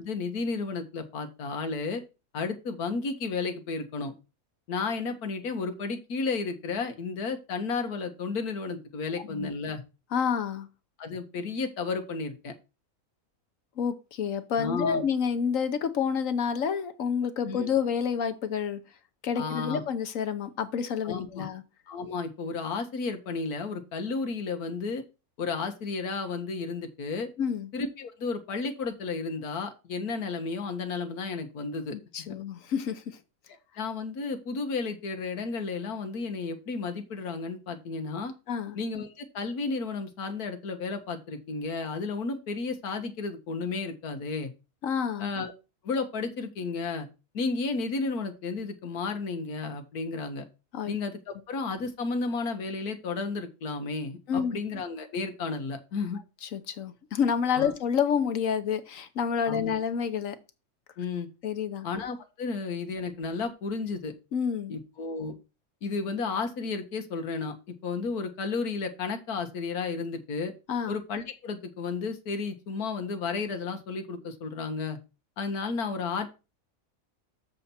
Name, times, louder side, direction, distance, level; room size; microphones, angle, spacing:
voice 1, 0.0-2.0 2.3-4.1 4.7-9.8 11.0-12.5 14.6-15.0 17.5-17.7 19.4-19.8 21.0-21.5 21.9-25.0 25.4-27.3 27.7-32.0 33.8-38.3 38.8-44.5 45.2-45.5 45.8-47.1 47.3-50.5 50.9-51.2 51.5-56.2 57.5-57.7 59.5-59.8 61.0-61.3 61.8-64.1 64.7-65.3 65.8-70.5 70.9-75.0 75.4-76.3, left 4 dB, 90° left, 1.7 m, -32 dB
voice 2, 10.1-10.7 13.8-18.8 19.2-21.6 27.4-27.7 31.9-33.0 38.5-38.8 44.8-45.3 50.7-51.0 54.3-54.6 56.4-60.4 61.4-61.9 64.3-64.8 70.7-70.9, left 7 dB, 65° left, 1.2 m, -29 dB
7.4 x 6.8 x 4.3 m
omnidirectional pair, 1.6 m